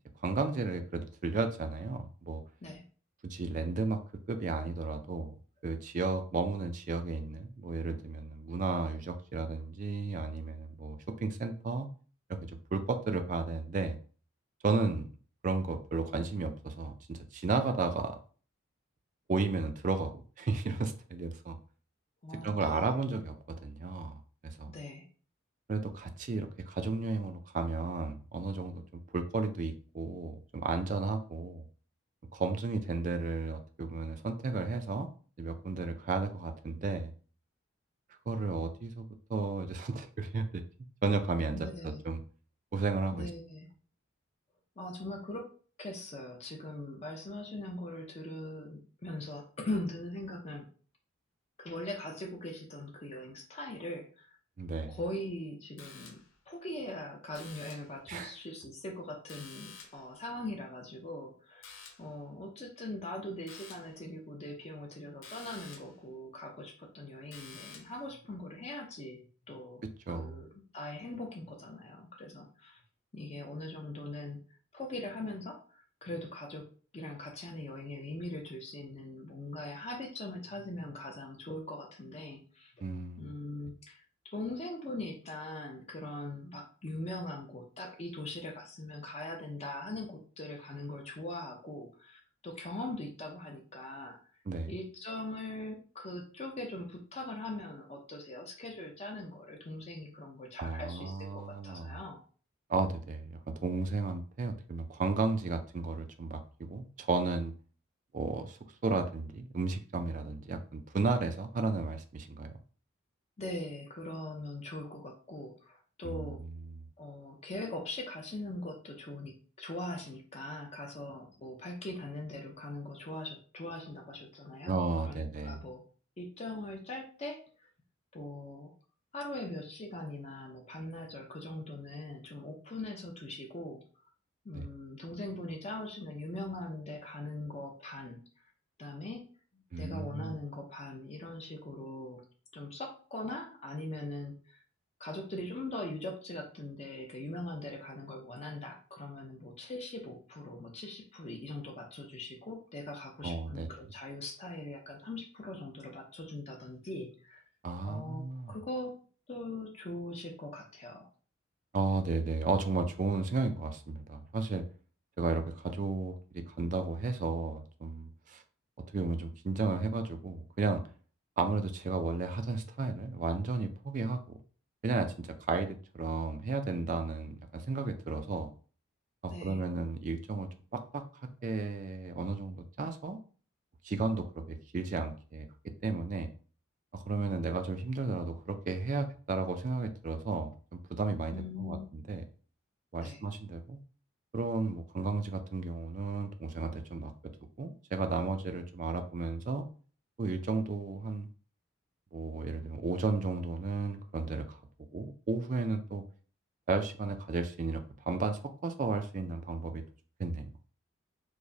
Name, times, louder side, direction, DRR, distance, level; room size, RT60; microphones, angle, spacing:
voice 1, 0.2-2.4 3.2-4.0 4.3-5.3 5.6-11.9 12.3-14.0 14.6-15.1 15.4-18.2 19.3-21.6 22.4-23.4 23.6-24.7 25.7-28.8 29.1-31.6 32.3-35.1 35.4-37.1 38.3-40.6 41.0-42.2 42.7-43.3 54.6-55.0 58.1-58.3 70.1-70.4 82.8-83.3 94.5-94.7 100.6-102.0 102.7-107.5 108.1-112.5 116.0-116.3 124.6-125.6 134.5-134.7 139.7-140.4 153.2-153.7 157.6-158.6 161.7-164.6 165.2-168.4 168.8-170.8 171.4-174.4 174.8-178.5 179.2-181.0 181.4-183.2 183.8-185.5 185.8-186.3 186.9-191.3 191.6-192.2 192.9-193.8 194.3-197.1 197.6-199.7 200.2-201.3 202.1-204.6 204.9-206.0 206.7-209.8 210.2-210.5, right 3 dB, 40° right, 7 dB, 0.3 m, -33 dB
voice 2, 22.2-23.1 24.7-25.0 41.5-42.0 43.1-43.7 44.8-45.5 45.8-50.7 51.6-54.4 54.9-56.2 56.5-61.6 62.0-69.8 70.1-72.8 73.1-74.4 74.7-76.6 76.9-82.8 83.2-84.0 84.3-94.2 94.7-102.2 113.4-116.4 117.0-125.8 126.2-127.7 128.1-128.7 129.1-134.0 134.4-138.2 138.8-139.2 139.5-142.2 142.5-144.6 145.0-157.4 157.8-159.0 159.3-161.1 179.3-179.7 191.3-191.9 193.0-193.2, left 1 dB, 30° left, 2 dB, 0.6 m, -41 dB
sound 1, 55.8-56.4 57.3-58.0 59.3-60.1 61.6-62.2 63.5-64.0 65.2-66.0 67.3-68.0, left 5 dB, 75° left, 0.7 m, -51 dB
4.7 x 2.1 x 2.7 m, 0.40 s
head